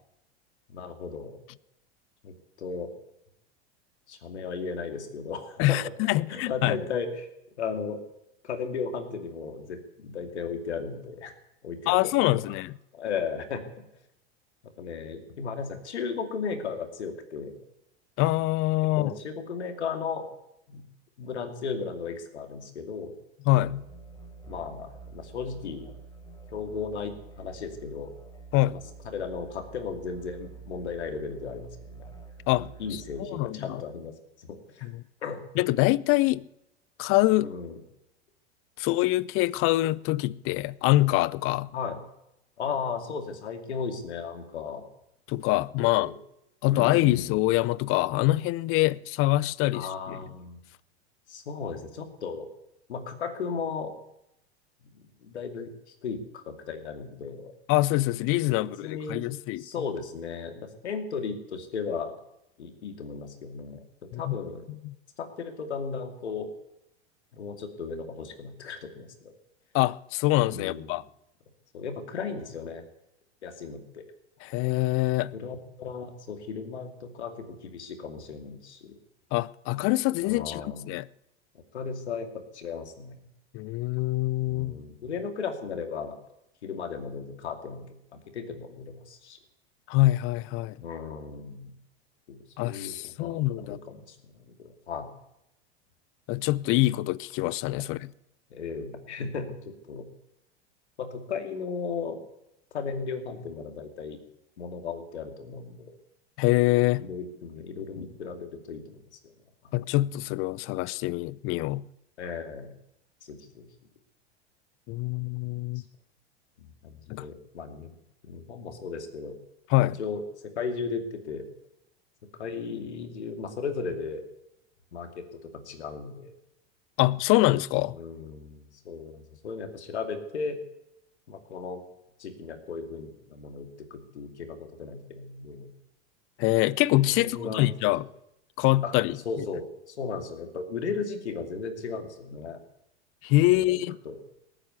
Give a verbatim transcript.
なるほど。えっと、社名は言えないですけど、まあはい。大体、あの、家電量販店にもぜ大体置いてあるんで、置いてああ、そうるっていうか、なんですね。ええなんかね、今あれですね、中国メーカーが強くて、あ結構ね、中国メーカーのブランド、強いブランドがいくつかあるんですけど、あ、はい。まあ、まあ、正直、競合ない話ですけど、まあ、はい。彼らの買っても全然問題ないレベルではありますけどね。あ、いい、いい製そう品がちゃんとなんだ。あります。そう。うん。なんか大体買う、うん。そういう系買うときって、アンカーとか、はい。ああ、そうですね。最近多いですね。なんか、とか、まで、あ、あうとアイリスん。オーヤマとか、あの辺で探したりして、ああ、そうですね。ちょっと、まあ、価格もだいぶ低い価格帯になるんで、あ、そうです、そうです。リーズナブルで買い別に、やすい。そうですね。エントリーとしてはいい、いいと思いますけどね。多分、使ってるとだんだんこう、もうちょっと上のが欲しくなってくると思いますけど。あ、そうなんですね、やっうん。ぱ。そう、やっぱ暗いんですよね。安いのって。へえ。暗から、そう、昼間とか結構厳しいかもしれないし。あ、明るさ全然違うんですあね。あ、明るさはやっぱ違いますね。うーん。うん、上のクラスになれば、昼間でも全然カーテンを開けてても見れますし。はいはいはい。うん。そうあ、いうのそうなんだ。があるかもしれないけど。はあ、ちょっといいこと聞きましたね、それ。い。えーちょっと、まあ、都会の家電量販店なら大体物が置いてあると思うんで、へえ。いろいろ、うんいろいろ見比べるといいと思うんですよね。あ、ちょっとそれを探してみ、みよええぜひぜひ。う。うーん。こんな感じで、なんか、まあ、に日本もそうですけど、はい。一応世界中で売ってて、世界中、まあ、それぞれでマーケットとか違うんで、あ、そうなんですか？うん、そうなんですよ。そういうのやっぱ調べて、まあ、この地域にはこういうふうなものを売っていくっていう計画を立てないといけないんで、へえ、結構季それ節ごとにじゃが、あ変わったあ、り。そうそう、そうなんですよね。やっぱ売れる時期が全然違うんですよね。マーへえ。ケット。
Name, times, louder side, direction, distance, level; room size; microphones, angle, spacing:
voice 1, 0.7-1.4 2.2-2.9 4.1-5.8 6.3-7.3 7.6-8.0 8.4-11.3 11.6-12.5 12.9-13.8 14.8-17.6 19.0-20.2 20.7-20.8 21.2-23.1 24.5-25.9 26.5-28.1 28.7-28.8 29.0-32.1 32.5-34.1 34.4-34.9 35.2-35.4 37.4-37.8 41.7-42.0 42.6-44.9 45.8-46.1 46.6-47.4 49.7-50.6 51.3-52.5 52.9-53.9 54.9-57.5 58.5-59.3 59.6-62.2 62.6-63.8 64.1-64.7 65.2-66.5 67.3-69.3 70.5-71.0 71.7-72.8 73.4-74.0 75.3-79.0 80.3-81.0 81.7-83.2 84.5-86.2 86.6-87.9 88.1-89.4 90.8-91.7 92.3-95.1 98.5-100.1 101.0-102.2 102.7-104.2 104.6-105.9 107.0-109.3 109.6-109.7 112.2-112.7 113.2-113.7 116.6-117.9 118.2-119.4 120.0-121.5 122.4-124.3 124.9-126.3 128.0-130.6 131.3-131.8 132.2-135.7 137.1-137.7 138.8-138.9 139.2-142.6 143.5-144.2, left 5 dB, 80° left, 2.6 m, -36 dB
voice 2, 5.6-6.8 11.9-12.8 18.2-19.1 23.5-23.9 28.5-28.8 32.5-33.8 34.8-35.0 35.6-36.5 37.0-37.5 38.8-41.7 45.3-46.1 46.6-50.2 57.7-59.6 64.1-64.4 64.8-65.0 69.7-71.0 74.4-75.3 79.3-80.6 80.9-81.1 83.5-84.8 89.9-90.8 92.6-93.8 96.3-98.1 106.4-107.1 109.7-111.9 114.9-115.8 117.1-117.3 119.7-120.0 127.0-128.0 136.4-138.1 138.6-139.2 143.2-144.0, left 18 dB, 40° left, 0.6 m, -25 dB
sound 1, 23.6-33.2, right 4 dB, 10° left, 4.1 m, -47 dB
18.5 x 9.0 x 8.2 m
hypercardioid pair, 95°, 33 cm